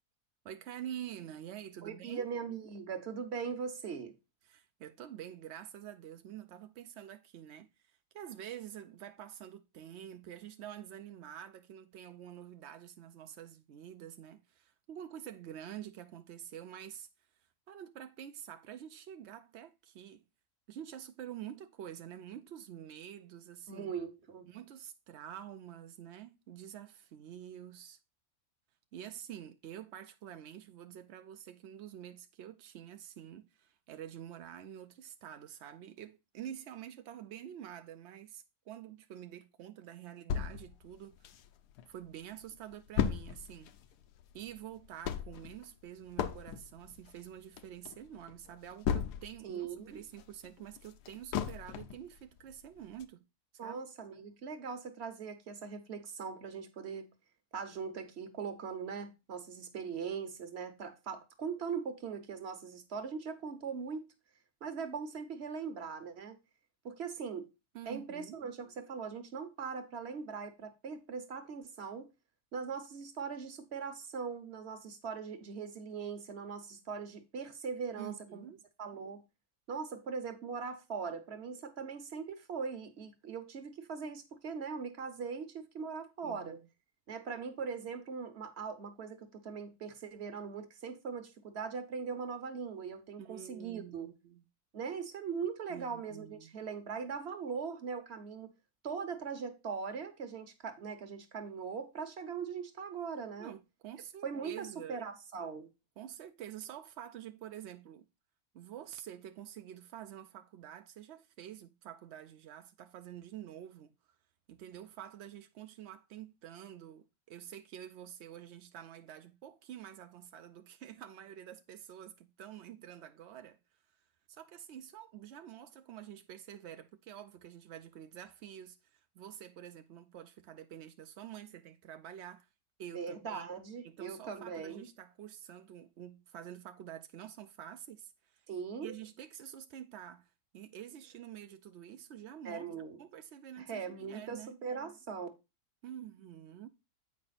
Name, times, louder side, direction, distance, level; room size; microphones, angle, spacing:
voice 1, 0.4-2.2 4.5-17.1 17.7-20.2 20.7-23.9 24.5-28.0 28.9-41.3 41.9-43.7 44.3-53.2 53.6-53.8 67.7-68.4 78.0-78.6 86.2-86.5 93.2-94.4 95.7-96.5 103.4-105.0 106.0-108.1 108.5-113.9 114.5-123.6 124.3-132.5 132.8-133.5 133.8-138.5 138.8-142.7 143.0-144.6 145.8-146.7, right 10 dB, 70° right, 0.6 m, -48 dB
voice 2, 1.8-4.1 23.7-24.5 49.4-50.0 53.6-57.1 57.5-64.1 64.6-66.4 66.8-67.5 67.9-72.1 72.5-78.5 78.8-79.2 79.7-86.6 87.1-94.1 94.7-98.5 98.8-103.6 104.2-105.7 132.9-134.9 138.5-139.0 142.4-143.0 143.6-145.3, right 6 dB, 45° right, 1.2 m, -40 dB
sound 1, 40.3-41.8 42.2-42.3 42.5-49.5 49.9-52.0 52.5-52.6 53.0-53.1, left 8 dB, 85° left, 1.2 m, -36 dB
8.5 x 4.8 x 4.0 m
omnidirectional pair, 1.7 m